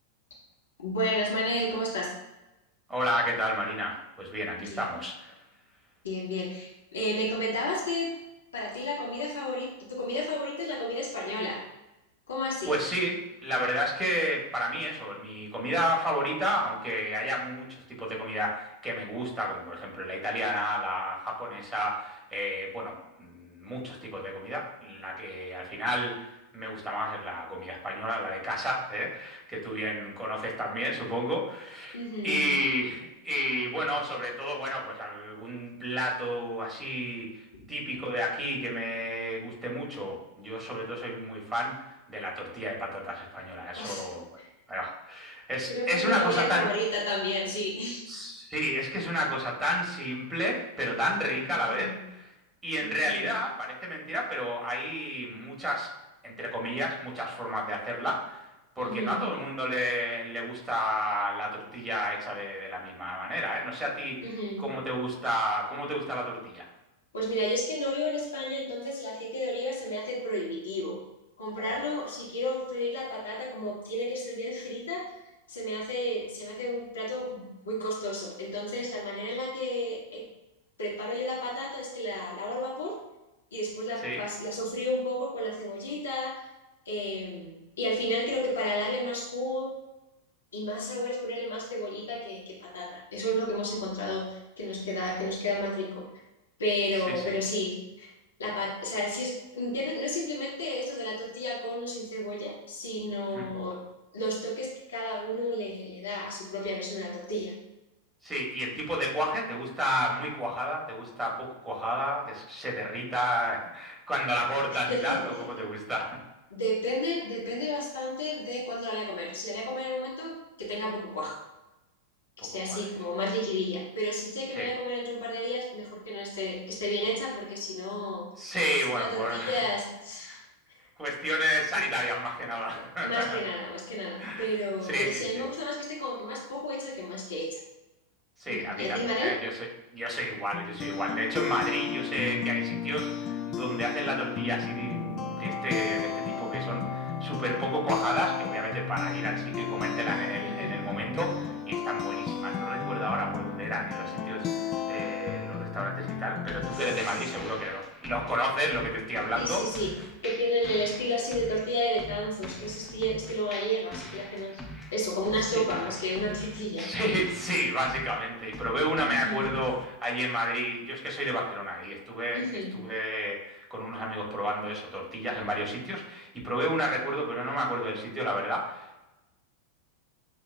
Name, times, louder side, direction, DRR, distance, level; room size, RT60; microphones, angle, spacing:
voice 1, 0.8-2.1 4.6-4.8 6.0-8.1 8.5-11.6 12.3-12.7 31.9-32.5 37.5-37.7 43.8-44.1 44.4-44.5 45.7-48.0 51.6-52.0 52.8-53.3 58.8-59.3 64.2-64.7 67.1-71.0 71.4-75.2 75.5-80.2 80.8-82.9 83.5-86.4 86.8-89.8 90.5-96.0 96.6-98.1 98.4-103.8 104.1-107.5 114.7-115.2 116.5-121.4 122.4-128.3 128.9-130.4 131.7-131.8 132.7-137.6 138.5-139.4 150.4-150.8 156.7-156.8 159.3-159.9 160.2-164.6 164.9-166.9 169.1-169.5 172.3-172.8, left 1 dB, 70° left, -4 dB, 1.3 m, -32 dB
voice 2, 2.9-5.3 12.7-32.0 32.2-44.4 44.7-46.7 48.1-52.3 52.6-55.9 56.2-58.5 58.7-64.2 64.6-66.7 71.6-71.8 84.0-84.2 97.1-97.3 103.3-103.5 108.2-116.2 122.7-122.8 124.5-124.7 128.4-129.6 130.2-130.4 131.0-133.4 134.2-134.5 134.8-135.5 138.4-139.5 139.9-159.6 165.5-165.6 166.8-179.0, equal, 10° right, -2 dB, 1.5 m, -31 dB
sound 1, 140.5-157.5, left 9 dB, 30° left, 0.4 m, -34 dB
sound 2, 144.8-154.7, right 6 dB, 60° right, 0.6 m, -45 dB
sound 3, 156.4-169.8, equal, 5° left, 0.7 m, -44 dB
7.4 x 2.9 x 2.2 m, 0.96 s
figure-of-eight pair, 90°, 0 cm